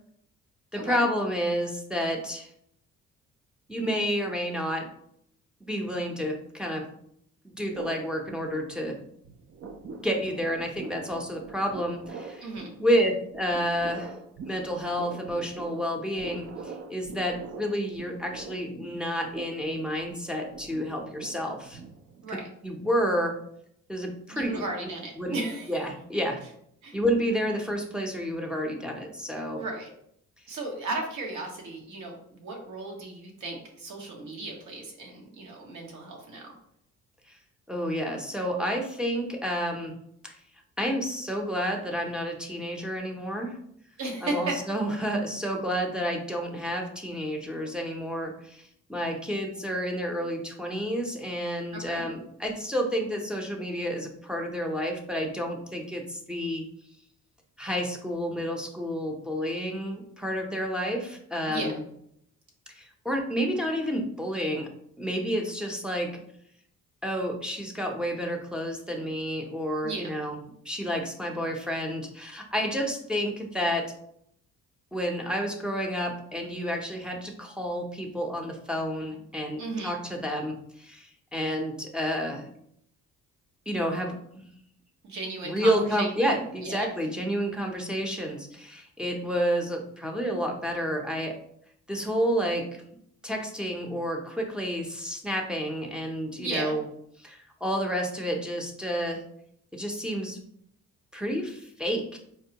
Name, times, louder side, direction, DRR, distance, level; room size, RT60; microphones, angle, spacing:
voice 1, 0.7-2.5 3.7-4.9 5.6-6.9 7.4-9.1 10.0-12.5 12.8-14.1 14.4-21.8 22.6-23.4 23.9-24.6 25.2-25.4 25.7-26.4 26.9-29.6 37.3-37.4 37.7-40.0 40.2-40.4 40.8-43.6 44.2-56.6 57.6-61.8 62.7-64.7 65.0-66.2 67.0-70.4 70.7-73.9 74.9-82.5 83.7-84.5 85.4-91.4 91.9-92.8 93.2-96.8 97.2-99.2 99.7-100.4 101.1-102.2, equal, 5° right, 1 dB, 0.5 m, -30 dB
sound 1, 7.7-9.0 9.2-22.4, right 4 dB, 50° right, 0.5 m, -43 dB
voice 2, 12.4-12.7 22.2-22.5 24.3-25.7 26.8-26.9 29.6-29.9 30.5-36.5 44.0-44.6 51.7-52.0 61.5-61.8 69.8-70.1 79.6-80.0 85.0-86.9 96.4-96.8, right 2 dB, 70° right, 0 dB, 1.1 m, -35 dB
4.4 x 2.1 x 2.8 m, 0.71 s
cardioid pair, 90°, 30 cm